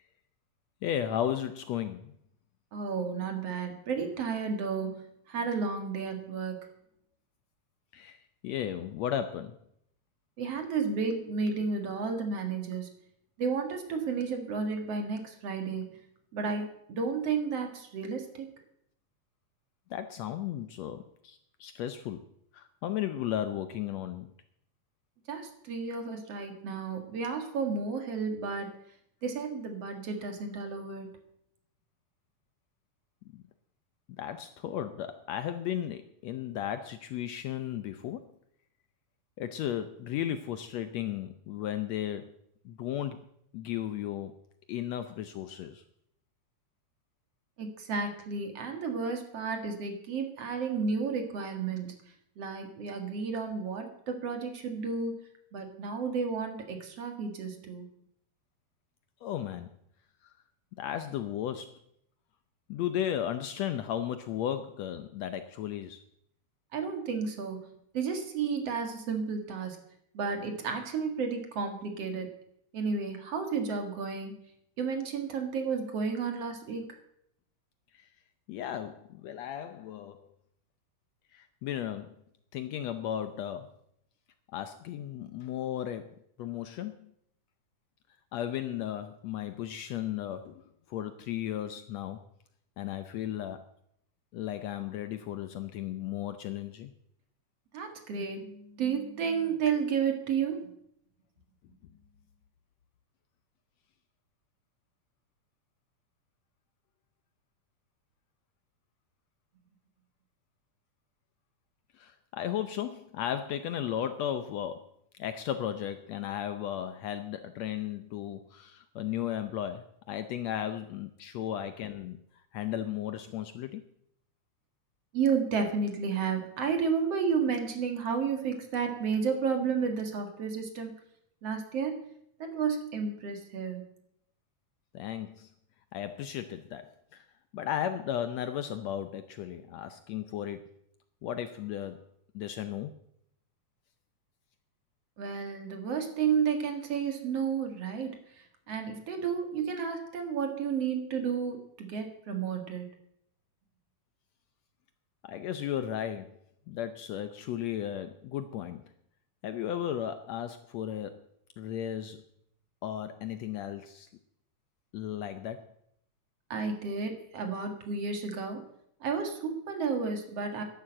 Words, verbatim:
Hey, how's it going? Oh, not bad. Pretty tired though. Had a long day at work. Yeah, what happened? We had this big meeting with all the managers. They want us to finish a project by next Friday, but I don't think that's realistic. That sounds uh, s- stressful. How many people are working on it? Just three of us right now. We asked for more help, but they said the budget doesn't allow it. That's thought. I have been in that situation before. It's uh, really frustrating when they don't give you enough resources. Exactly. And the worst part is they keep adding new requirements. Like we agreed on what the project should do, but now they want extra features too. Oh man, that's the worst. Do they understand how much work uh, that actually is? I don't think so. They just see it as a simple task, but it's actually pretty complicated. Anyway, how's your job going? You mentioned something was going on last week. Yeah, well, I have uh, been uh, thinking about uh, asking more a promotion. I've been uh, my position uh, for three years now, and I feel uh, like I'm ready for something more challenging. That's great. Do you think they'll give it to you? I hope so. I have taken a lot of uh, extra project, and I have uh, helped train to a new employee. I think I have mm, show I can handle more responsibility. You definitely have. I remember you mentioning how you fixed that major problem with the software system last year. That was impressive. Thanks. I appreciated that. But I am uh, nervous about actually asking for it. What if the, they say no? Well, the worst thing they can say is no, right? And if they do, you can ask them what you need to do to get promoted. I guess you are right. That's actually a good point. Have you ever uh, asked for a raise or anything else like that? I did about two years ago. I was super nervous, but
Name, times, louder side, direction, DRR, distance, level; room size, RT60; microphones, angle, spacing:
voice 1, 0.8-2.2 7.9-9.6 19.9-22.3 22.5-24.3 33.3-33.4 34.2-38.3 39.4-42.3 42.6-43.2 43.5-44.3 44.7-45.8 59.2-59.7 60.2-60.3 60.8-61.8 62.7-66.0 77.9-78.1 78.5-80.3 81.3-82.1 82.5-83.7 84.5-86.1 86.4-87.1 88.3-92.2 92.8-93.6 94.3-96.9 111.9-114.9 115.2-122.2 122.5-123.8 134.9-135.5 135.9-137.2 137.5-140.7 141.2-142.0 142.3-143.0 155.2-156.4 156.7-158.8 159.4-161.2 161.6-162.2 162.8-164.1 164.9-165.7, left 10 dB, 75° left, 10 dB, 1.7 m, -35 dB
voice 2, 2.7-6.6 10.4-12.9 13.4-16.0 16.3-18.5 25.3-28.7 29.2-31.1 47.6-51.9 52.4-55.2 55.5-57.9 66.7-69.8 70.1-72.3 72.7-74.3 74.8-77.0 97.7-100.7 125.1-130.9 131.4-132.0 132.4-133.8 145.2-152.9 166.5-168.6 169.0-170.6, right 5 dB, 55° right, 5 dB, 2.7 m, -32 dB
11.5 x 11.0 x 7.6 m, 0.72 s
omnidirectional pair, 3.6 m